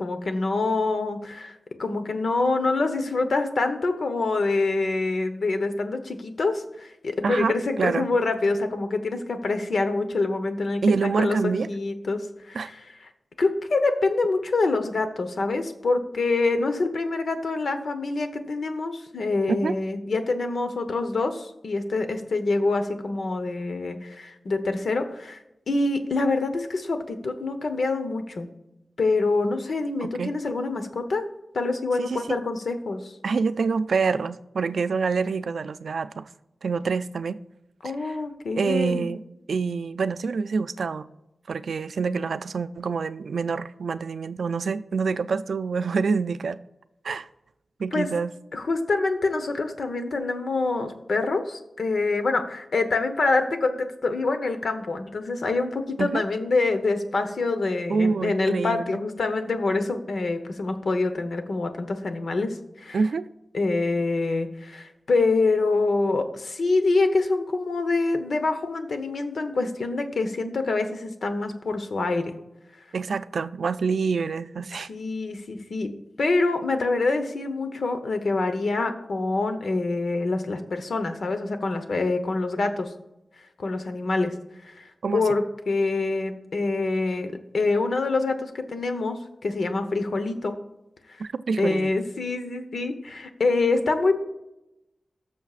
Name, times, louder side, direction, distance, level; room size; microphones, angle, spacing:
voice 1, 0.0-12.8 13.4-25.4 25.7-28.5 29.0-31.3 31.5-33.1 37.8-39.1 47.9-48.1 48.5-63.0 63.5-72.3 74.9-75.9 76.2-82.9 83.6-84.3 84.6-90.6 91.6-94.1, left 3 dB, 75° left, 1.0 m, -26 dB
voice 2, 7.2-8.1 10.8-11.7 12.5-12.7 19.5-19.7 30.0-30.3 32.0-32.4 33.2-36.2 36.6-37.4 38.0-38.2 38.6-39.2 39.5-41.1 41.5-46.6 47.0-47.3 47.8-48.3 56.0-56.2 57.9-58.9 62.9-63.3 72.9-74.9 85.0-85.2 91.2-91.9, right 5 dB, 85° right, 0.4 m, -26 dB
19.0 x 6.4 x 2.5 m
wide cardioid pair, 105°, 0 cm